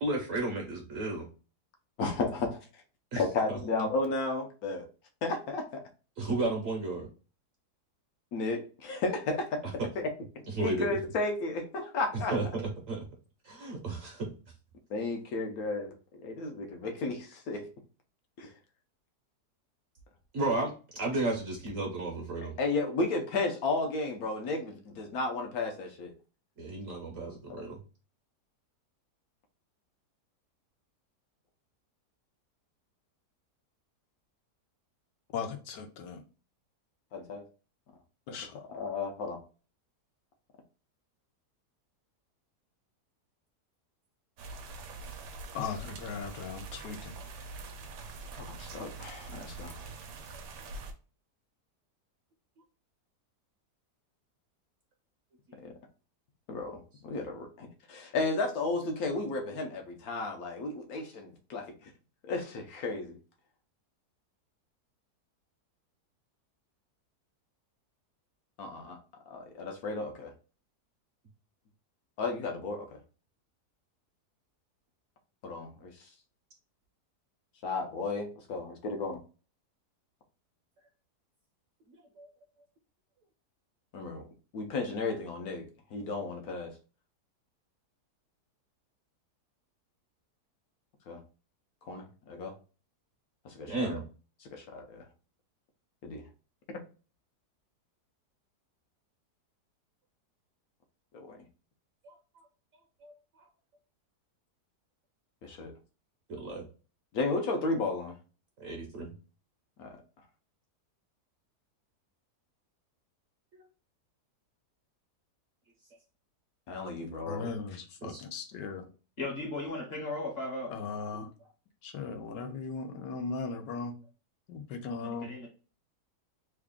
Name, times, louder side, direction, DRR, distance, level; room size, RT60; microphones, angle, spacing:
voice 1, 0.0-1.3 3.1-3.2 3.5-3.6 6.2-7.1 9.8-9.9 10.5-11.0 12.3-13.1 13.4-14.3 20.3-22.6 26.6-27.8 55.5-55.6 82.2-82.3 93.7-94.0 102.0-102.2 103.0-103.1 106.3-106.7 108.6-109.1 118.0-118.2 121.1-121.3, right 2 dB, 60° right, 1 dB, 1.0 m, -33 dB
voice 2, 2.0-2.6 3.2-4.9 5.2-5.8 8.3-9.6 10.0-10.1 10.6-12.3 14.9-15.9 16.2-17.7 18.4-18.5 22.6-26.1 27.5-27.7 37.1-37.4 38.7-39.4 48.4-49.9 55.6-55.7 56.5-61.9 62.2-63.2 68.6-69.0 69.3-70.3 72.2-73.0 75.4-75.9 77.6-79.2 83.9-84.2 84.5-86.7 91.1-91.2 91.9-92.6 93.4-94.0 94.5-95.0 96.0-96.2 101.1-101.4 105.4-105.7 107.1-108.1 109.8-110.0 116.7-117.5, left 3 dB, 70° left, 4 dB, 1.1 m, -33 dB
voice 3, 35.3-36.2 38.3-38.7 45.5-47.2 117.0-118.9 120.7-121.3 121.8-123.9 124.5-125.3, left 5 dB, 90° left, 6 dB, 1.3 m, -38 dB
sound 1, 44.4-50.9, right 3 dB, 90° right, 1.3 m, -44 dB
voice 4, 119.2-120.7 125.0-125.5, left 2 dB, 45° left, 0 dB, 1.0 m, -36 dB
3.3 x 2.3 x 3.6 m, 0.36 s
omnidirectional pair, 1.8 m